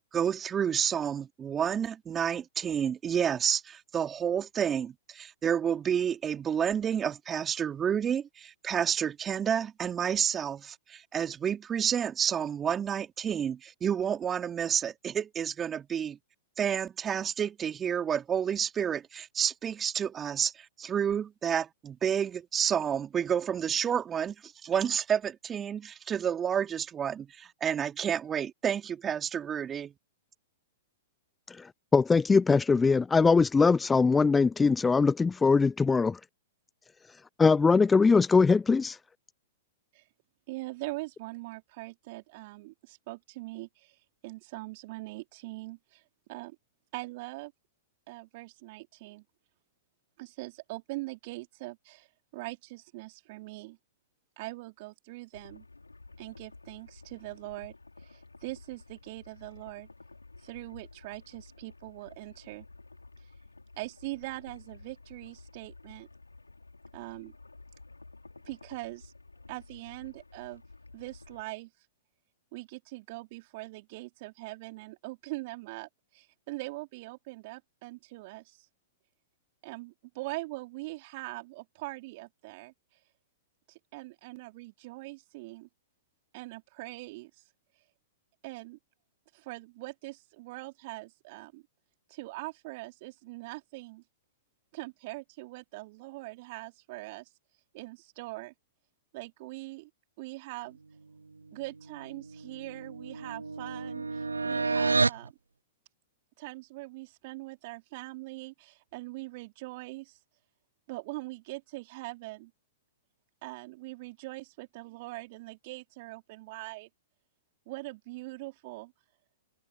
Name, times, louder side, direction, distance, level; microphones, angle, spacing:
voice 1, 0.1-16.2 16.6-29.9, right 8 dB, 20° right, 3.0 m, -30 dB
voice 2, 31.5-36.2 37.4-39.0, left 4 dB, 10° left, 0.5 m, -22 dB
voice 3, 40.5-44.0 44.2-46.0 46.3-46.6 46.9-47.5 48.1-49.2 50.2-52.1 52.3-53.8 54.4-55.6 56.2-59.9 60.4-62.6 63.8-66.1 66.9-67.3 68.4-69.1 69.5-70.6 70.9-71.7 72.5-78.7 79.6-82.7 83.7-85.7 86.3-87.4 88.4-88.8 89.3-91.6 92.1-94.0 94.7-97.3 97.7-98.5 99.1-99.9 100.2-100.8 101.5-105.4 106.4-110.2 110.9-112.5 113.4-116.9 117.7-118.9, right 22 dB, 45° right, 4.3 m, -42 dB
sound 1, 55.3-71.4, left 3 dB, 85° left, 5.1 m, -53 dB
sound 2, 102.1-105.3, right 4 dB, 80° right, 0.5 m, -30 dB
figure-of-eight pair, 105°, 0 cm